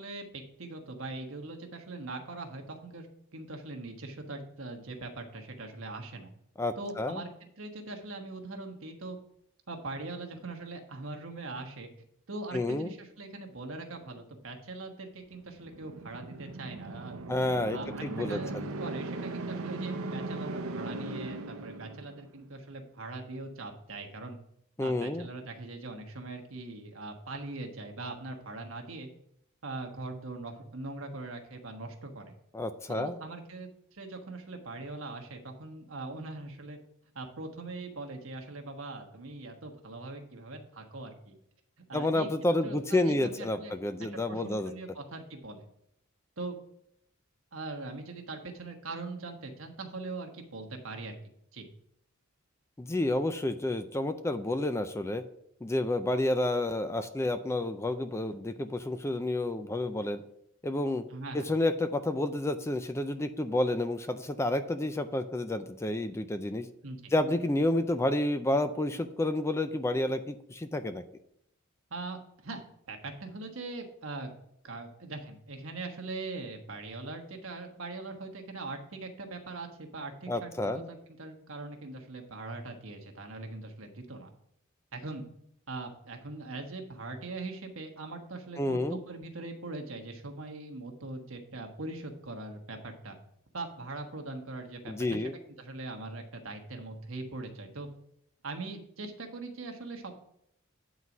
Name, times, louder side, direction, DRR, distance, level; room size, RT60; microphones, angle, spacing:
voice 1, 0.0-3.1 3.3-6.3 6.8-7.3 7.6-9.2 9.7-11.9 12.3-17.2 17.7-24.4 24.8-29.1 29.6-32.3 32.9-36.8 37.1-41.4 41.8-42.3 42.6-43.7 44.1-45.7 46.4-46.6 47.5-51.2 51.5-51.7 61.1-61.5 66.8-67.1 71.9-72.6 72.9-74.3 74.6-84.3 84.9-85.2 85.7-93.2 93.5-95.2 95.6-97.9 98.4-100.1, right 2 dB, 70° right, 4 dB, 1.3 m, -41 dB
voice 2, 6.6-7.2 12.5-12.9 17.3-18.7 24.8-25.3 32.5-33.2 41.9-44.7 52.8-55.2 55.6-60.2 60.6-61.0 61.3-66.7 67.1-71.0 80.3-80.9 88.6-89.0 94.9-95.3, left 1 dB, 15° left, 10 dB, 0.4 m, -30 dB
sound 1, 15.4-22.4, right 2 dB, 85° right, 0.6 m, -38 dB
9.3 x 4.1 x 6.0 m, 0.73 s
head